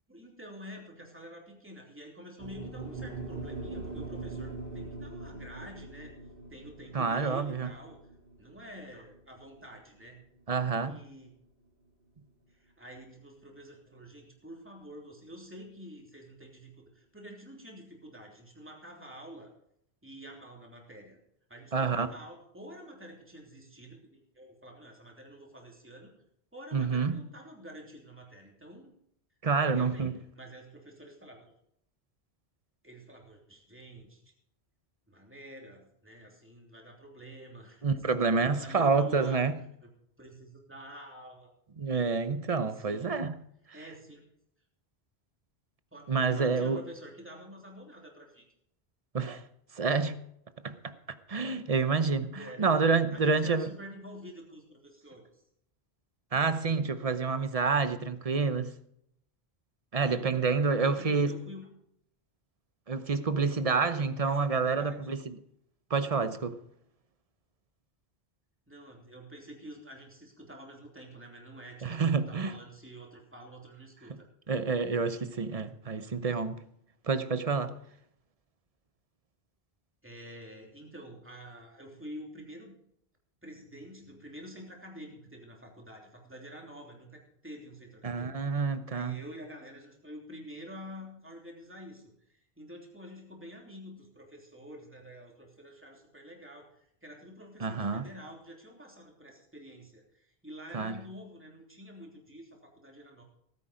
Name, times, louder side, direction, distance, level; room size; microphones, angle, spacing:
voice 1, 0.1-6.1 6.5-8.0 8.4-10.2 10.8-11.3 12.5-19.5 20.0-21.2 21.5-26.1 26.5-28.9 29.6-31.5 32.8-34.2 35.1-39.5 39.8-39.9 40.2-41.5 42.7-43.3 43.7-44.2 45.9-48.4 52.4-55.4 60.0-60.5 60.8-61.7 64.2-65.1 68.7-74.3 80.0-82.7 83.4-88.4 88.9-103.2, equal, 10° right, 3.1 m, -48 dB
sound 1, 2.4-10.6, right 3 dB, 55° right, 2.8 m, -42 dB
voice 2, 6.9-7.7 10.5-11.0 21.7-22.1 26.7-27.2 29.4-30.2 37.8-39.5 41.8-43.3 46.1-46.8 49.1-49.4 49.7-50.2 50.6-50.9 51.3-53.7 56.3-58.7 59.9-61.3 62.9-65.4 65.9-66.6 71.8-72.5 74.5-76.6 77.0-77.8 88.0-89.2 97.6-98.1 100.7-101.0, right 4 dB, 35° right, 0.9 m, -28 dB
17.5 x 9.7 x 5.1 m
omnidirectional pair, 1.1 m